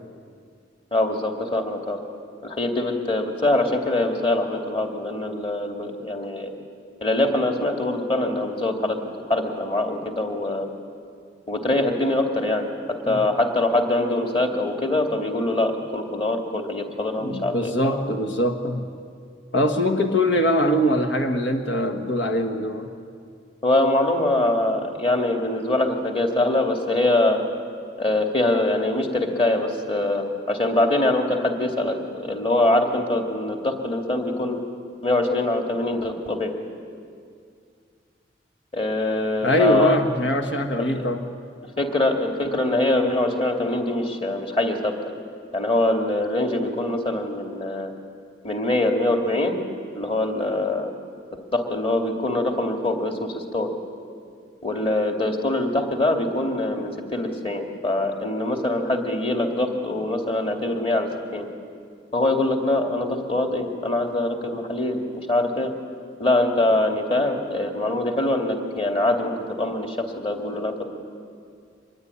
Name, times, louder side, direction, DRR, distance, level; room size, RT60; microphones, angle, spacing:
voice 1, 0.9-2.0 2.4-6.5 7.0-9.0 9.3-10.7 11.5-12.7 13.1-18.1 23.6-27.4 28.0-34.6 35.0-36.5 38.7-40.0 40.8-41.1 41.8-44.9 45.5-47.9 48.4-49.6 49.9-50.9 51.5-53.7 54.6-61.5 62.1-65.0 65.3-65.7 66.2-69.3 69.6-70.8, left 2 dB, 30° left, 3 dB, 2.7 m, -23 dB
voice 2, 17.2-18.9 19.5-22.9 39.4-41.3, left 1 dB, 85° left, 5 dB, 1.7 m, -22 dB
25.0 x 22.5 x 10.0 m, 2.3 s
head